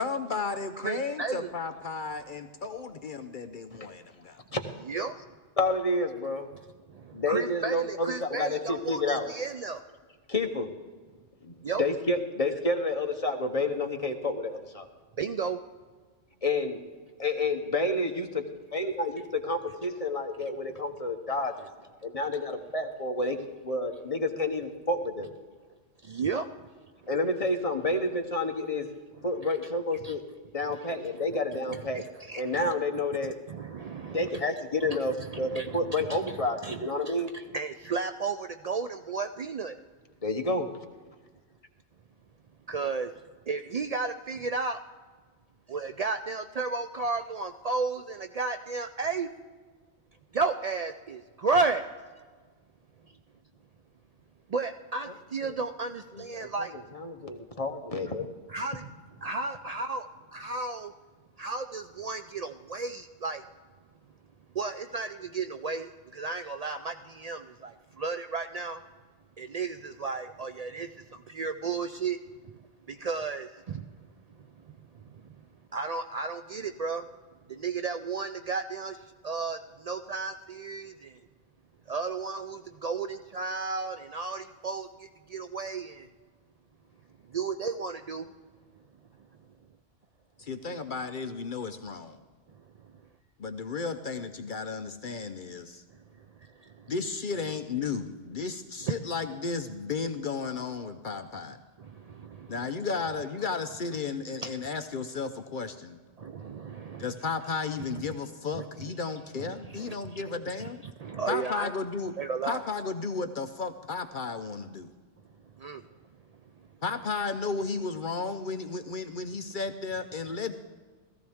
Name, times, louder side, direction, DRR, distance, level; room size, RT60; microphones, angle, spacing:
voice 1, 0.0-4.4 90.4-92.2 93.4-95.8 96.9-101.6 102.5-106.0 107.0-110.8 111.3-112.2 112.4-114.9 116.8-120.5, left 4 dB, 50° left, 8 dB, 0.7 m, -34 dB
voice 2, 0.8-1.5 4.9-5.1 7.3-9.8 11.6-11.9 15.2-15.6 26.1-26.4 30.0-30.1 30.7-31.0 31.7-32.7 33.5-34.4 34.8-36.4 36.6-39.7 42.7-43.1 43.5-44.8 45.7-49.3 50.3-51.9 54.5-56.7 58.5-58.8 59.2-60.1 60.3-60.9 61.4-63.4 64.6-68.8 69.4-70.9 71.3-72.2 73.0-73.5 73.7-73.8 75.7-77.0 77.6-79.0 79.2-79.6 79.8-80.9 81.9-84.9 85.3-86.1 87.3-88.3 97.4-97.5 98.9-99.0 102.1-102.5 104.4-104.5 106.2-107.1 108.5-108.9 109.4-111.7 112.2-112.6 115.6-115.8, right 4 dB, 90° right, 8 dB, 0.3 m, -33 dB
voice 3, 5.6-6.5 7.1-9.3 10.3-10.7 11.4-11.5 11.8-14.9 16.4-16.8 17.2-18.4 18.7-21.7 22.0-23.4 23.6-25.3 27.1-28.9 29.2-30.2 30.5-32.0 32.3-33.3 34.1-37.3 40.2-40.7 55.4-55.5 56.1-56.5 56.9-58.2, left 2 dB, 30° left, 5 dB, 1.0 m, -29 dB
17.0 x 14.5 x 3.5 m, 1.4 s
omnidirectional pair, 1.3 m